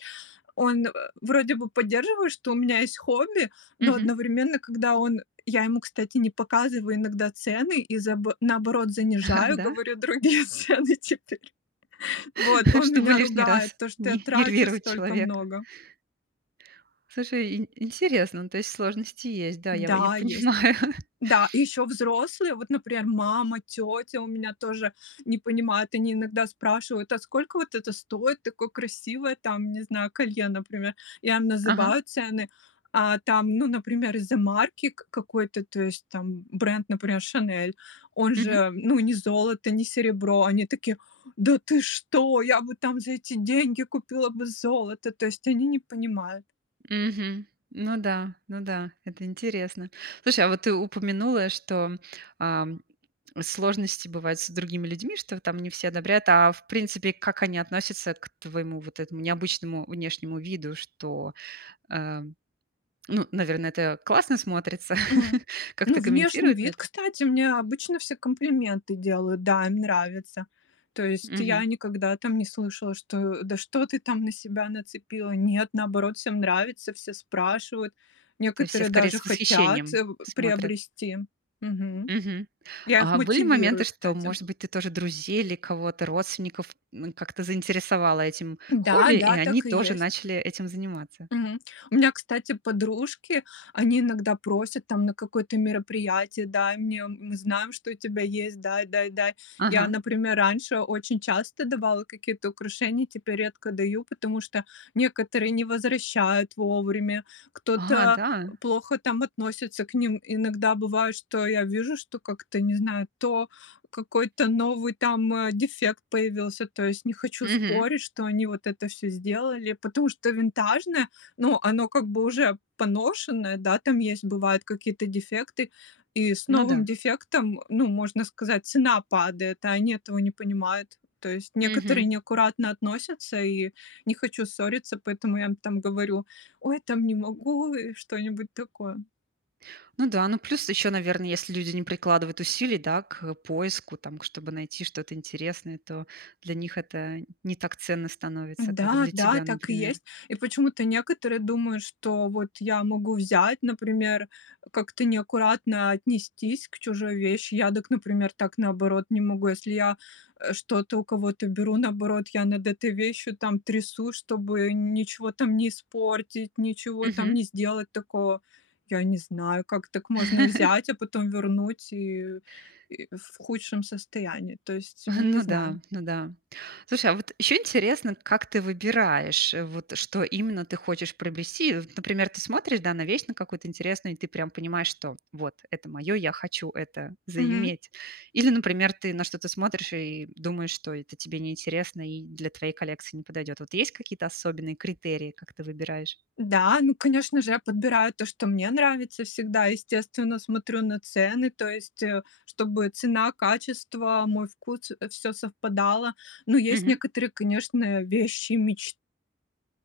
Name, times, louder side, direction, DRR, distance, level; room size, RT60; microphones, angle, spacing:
voice 1, 0.0-3.5 3.8-11.4 12.0-14.5 14.9-15.6 19.7-20.4 21.2-32.5 32.9-41.0 41.4-46.4 65.1-65.4 65.9-66.7 67.0-70.4 71.0-74.8 75.1-77.9 78.4-79.2 79.5-81.3 81.6-82.1 82.9-84.3 88.7-90.0 91.3-108.2 108.6-130.8 131.2-139.0 148.6-168.4 168.9-170.8 171.1-172.6 173.1-175.8 187.4-187.7 196.4-202.2 202.6-209.0, left 4 dB, 85° left, 0.7 m, -26 dB
voice 2, 9.2-9.8 12.4-13.7 14.0-15.3 15.7-15.9 16.6-16.8 17.1-21.4 31.7-31.9 38.4-38.6 46.9-47.5 47.7-52.8 53.4-62.3 63.1-66.7 71.2-71.6 78.6-80.0 80.4-80.7 82.1-91.3 99.6-99.9 107.8-108.5 117.4-117.8 126.5-126.8 131.6-132.1 139.6-148.6 148.9-149.9 167.0-167.4 170.2-170.7 172.5-172.7 175.1-185.5 185.8-195.3 195.6-196.1 206.7-207.0, right 3 dB, 55° right, 2.1 m, -28 dB
open air
head